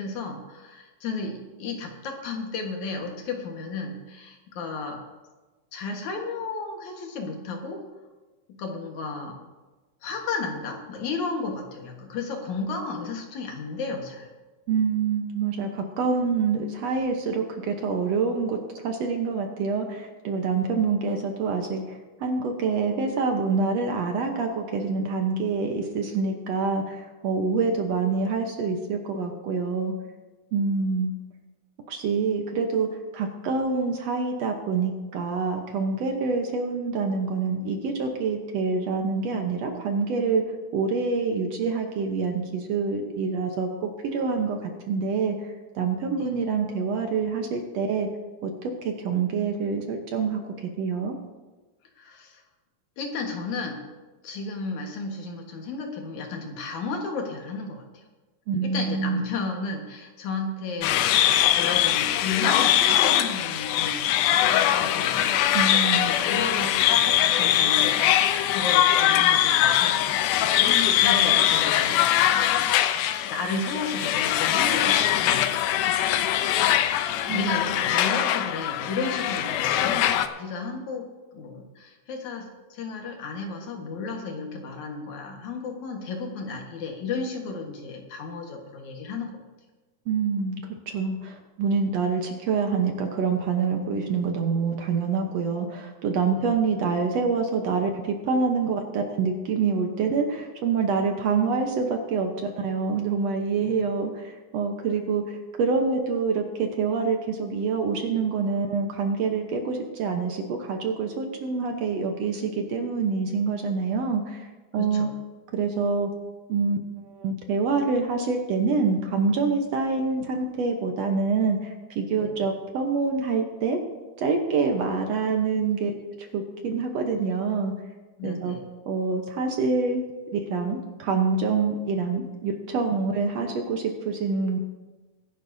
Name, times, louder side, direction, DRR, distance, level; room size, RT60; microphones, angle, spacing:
voice 1, 0.0-5.0 5.7-7.8 8.5-9.4 10.0-14.3 46.2-46.3 52.0-52.4 53.0-53.9 54.2-58.0 58.6-61.0 61.5-65.3 65.7-68.0 68.5-72.0 73.3-75.5 76.6-76.7 77.3-89.4 103.6-103.7 114.7-115.1 122.2-122.3 128.2-128.6, left 4 dB, 70° left, 2 dB, 2.8 m, -33 dB
voice 2, 14.7-29.9 30.5-31.1 31.9-32.9 33.1-40.4 40.7-45.4 45.8-48.1 48.4-51.2 58.5-59.3 65.5-66.1 77.3-77.6 90.1-114.5 114.7-115.1 115.5-116.1 116.5-116.8 117.1-123.8 124.2-125.9 126.2-127.7 128.2-128.6 128.9-130.0 130.3-134.6, right 4 dB, 65° right, 3 dB, 1.9 m, -26 dB
sound 1, 60.8-80.3, left 11 dB, 90° left, 2.2 m, -22 dB
22.0 x 11.0 x 2.7 m, 1.2 s
omnidirectional pair, 3.6 m